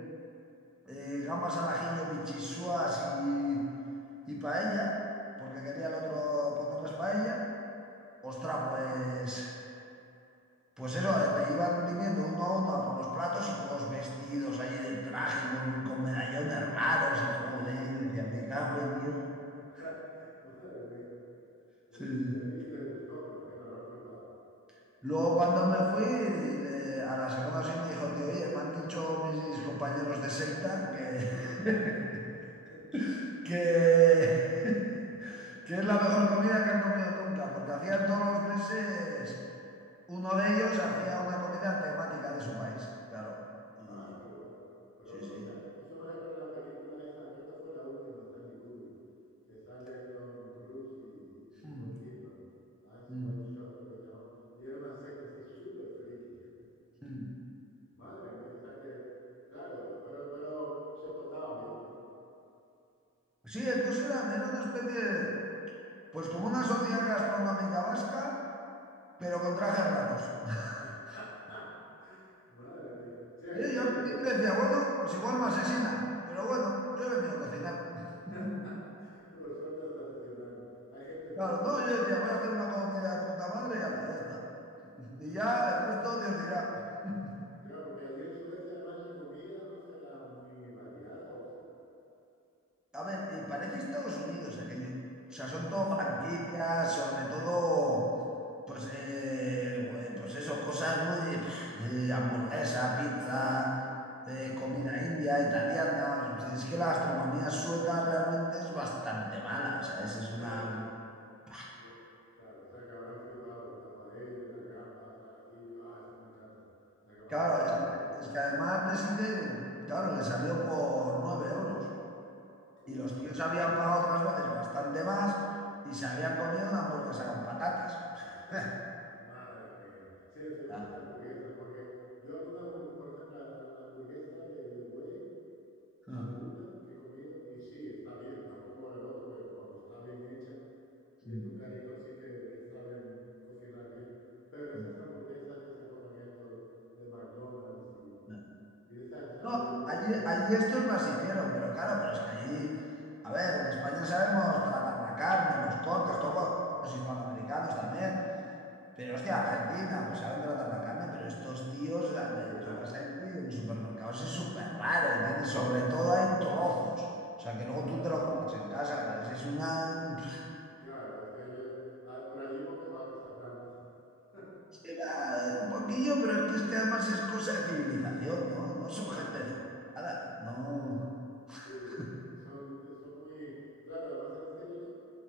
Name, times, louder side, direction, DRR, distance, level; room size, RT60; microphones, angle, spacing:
voice 1, 0.9-3.7 4.3-5.0 5.4-7.4 8.2-9.5 10.8-19.3 22.0-22.3 25.0-32.0 32.9-34.9 35.2-39.4 40.1-43.4 43.8-44.1 45.1-45.4 51.6-51.9 53.1-53.3 57.0-57.3 63.4-65.3 66.1-68.4 69.2-70.9 73.5-78.0 78.4-78.5 81.4-84.4 85.0-86.7 87.0-87.3 92.9-95.0 95.3-98.1 98.7-103.9 104.3-110.8 111.5-111.7 117.3-117.6 118.1-121.9 122.9-125.4 125.8-128.7 130.7-130.8 136.1-136.3 141.3-141.5 148.3-148.4 149.4-149.6 149.9-152.9 153.2-156.5 156.8-158.2 159.0-167.1 167.4-170.4 174.8-179.5 179.9-181.1 181.5-181.7 182.0-182.1, equal, 5° right, -5 dB, 0.3 m, -32 dB
voice 2, 17.6-18.0 18.4-18.6 18.9-19.1 19.5-21.1 21.9-24.3 31.1-31.5 31.7-31.8 32.2-32.9 35.5-35.7 43.8-44.6 45.0-48.9 49.5-52.4 52.8-54.2 54.6-56.4 57.9-59.1 59.5-61.9 70.8-71.7 72.0-74.4 78.3-80.6 80.9-81.7 85.3-85.4 87.6-91.7 95.3-96.1 103.3-103.4 104.2-104.7 110.1-110.6 111.8-112.0 112.4-116.7 117.0-117.8 122.8-123.3 128.2-128.7 129.2-135.2 136.1-140.6 141.2-143.2 143.4-144.1 144.5-146.6 146.9-148.3 148.9-150.4 156.0-156.4 162.3-162.9 167.6-168.1 170.8-173.7 174.3-174.6 179.0-179.4 181.6-182.1 182.4-184.9, equal, 60° left, -10 dB, 1.0 m, -45 dB
3.0 x 2.4 x 2.8 m, 2.7 s
head